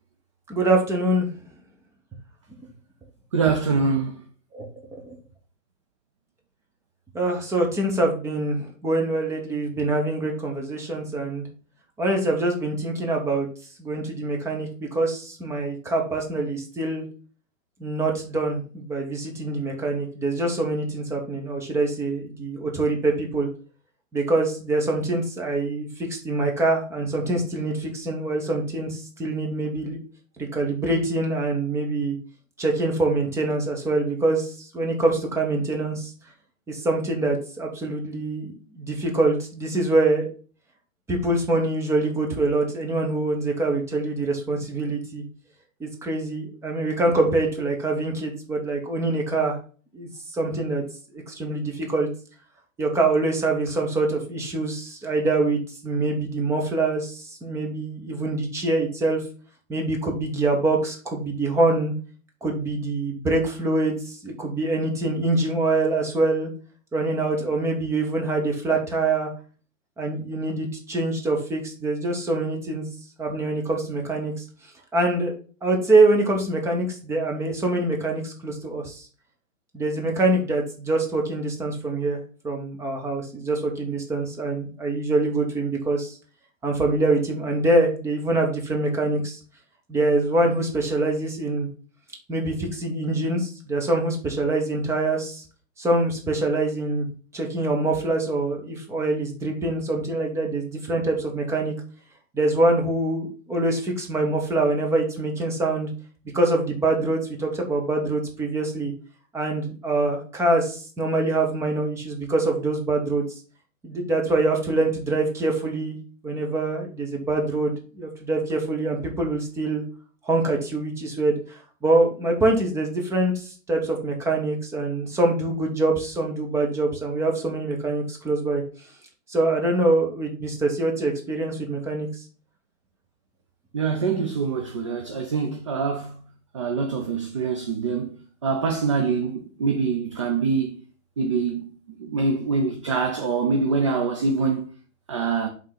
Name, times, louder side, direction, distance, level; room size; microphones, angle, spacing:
voice 1, 0.5-1.3 4.5-4.7 7.1-11.5 12.0-13.5 13.8-17.0 17.8-23.5 24.1-30.0 30.4-32.2 32.6-36.1 36.7-40.3 41.1-45.2 45.8-49.6 49.9-50.8 51.1-52.1 52.8-59.2 59.7-61.9 62.4-66.5 66.9-69.3 70.0-72.8 73.2-74.3 74.9-75.3 75.6-79.1 79.7-86.1 86.6-89.4 89.9-91.7 92.3-95.4 95.8-97.1 97.3-101.7 102.3-105.9 106.3-108.9 109.3-113.2 113.8-116.0 116.2-119.8 120.2-128.6 129.3-132.2, right 2 dB, 5° right, 0.9 m, -24 dB
voice 2, 3.3-4.2 133.7-136.2 136.5-138.2 138.4-140.8 141.2-141.7 142.0-144.7 145.1-145.5, right 5 dB, 25° right, 0.3 m, -24 dB
5.5 x 3.6 x 5.7 m
hypercardioid pair, 145°, 40 cm